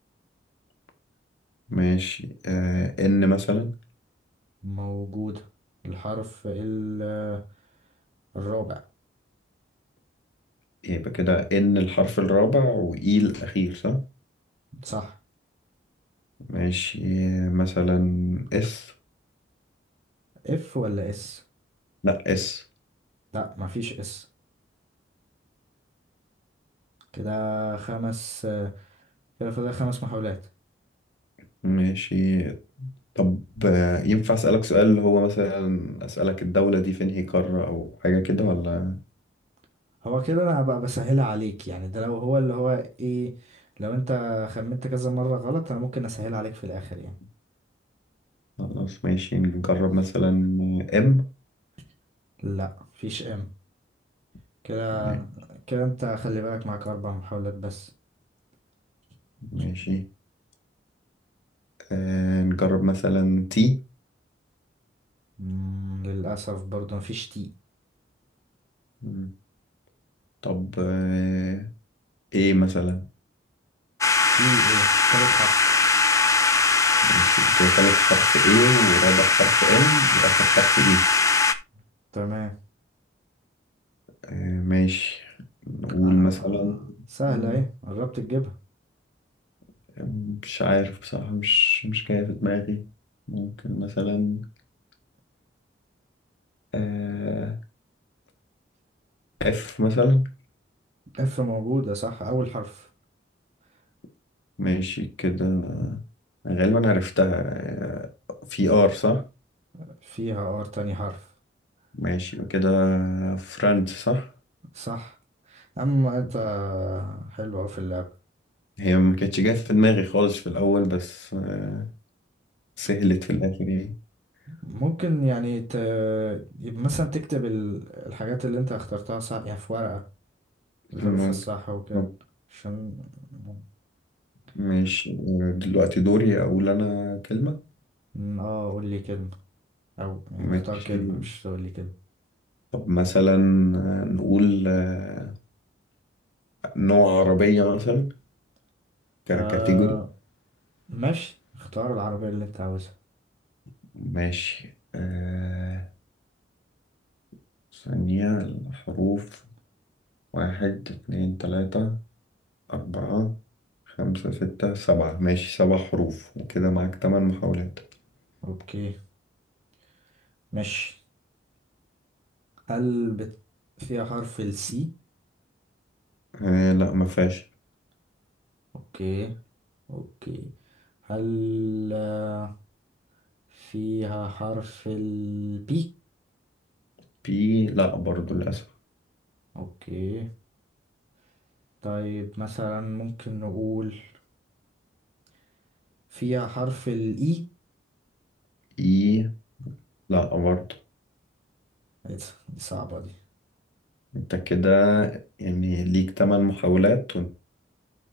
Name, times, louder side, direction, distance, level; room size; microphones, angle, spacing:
voice 1, 1.7-3.7 10.8-14.0 16.5-18.9 22.0-22.6 31.6-32.9 33.2-39.0 48.6-51.2 55.0-55.2 59.5-60.0 61.9-63.8 69.0-69.3 70.4-71.7 72.3-73.0 77.0-81.0 84.3-85.3 85.7-86.9 87.3-87.6 90.0-92.8 93.3-94.4 96.7-97.6 99.4-100.2 104.6-106.0 106.4-108.1 108.5-109.2 111.9-114.3 118.8-121.9 122.8-123.9 131.0-131.4 131.9-132.1 134.6-137.6 140.4-140.6 140.9-141.3 142.7-145.3 146.8-148.1 149.3-149.9 153.9-154.6 154.9-155.8 157.9-159.3 160.3-162.0 162.7-163.3 164.0-167.7 176.3-177.4 187.2-188.6 198.8-199.3 200.1-200.6 204.1-207.3, left 1 dB, 85° left, 1.8 m, -23 dB
voice 2, 4.6-5.4 5.8-7.4 8.3-8.8 14.7-15.1 20.4-21.4 23.3-24.2 27.1-28.7 29.4-30.4 40.0-47.1 52.4-52.7 53.0-53.5 54.6-57.9 59.5-59.7 65.4-67.5 74.2-75.8 82.1-82.5 86.0-86.8 87.1-88.5 101.1-102.9 109.7-111.3 114.7-115.1 115.5-118.0 124.5-130.0 130.9-132.0 132.5-133.6 138.1-139.3 140.0-141.9 149.3-150.1 150.9-152.9 168.4-169.0 170.5-170.9 172.7-173.3 173.8-174.9 178.9-179.3 179.9-180.5 181.0-182.5 183.5-185.9 189.5-190.3 191.8-194.1 196.1-197.4 202.0-203.1, right 1 dB, 40° right, 1.5 m, -29 dB
sound 1, 74.0-81.5, left 4 dB, 20° left, 0.6 m, -19 dB
13.0 x 5.0 x 2.7 m
head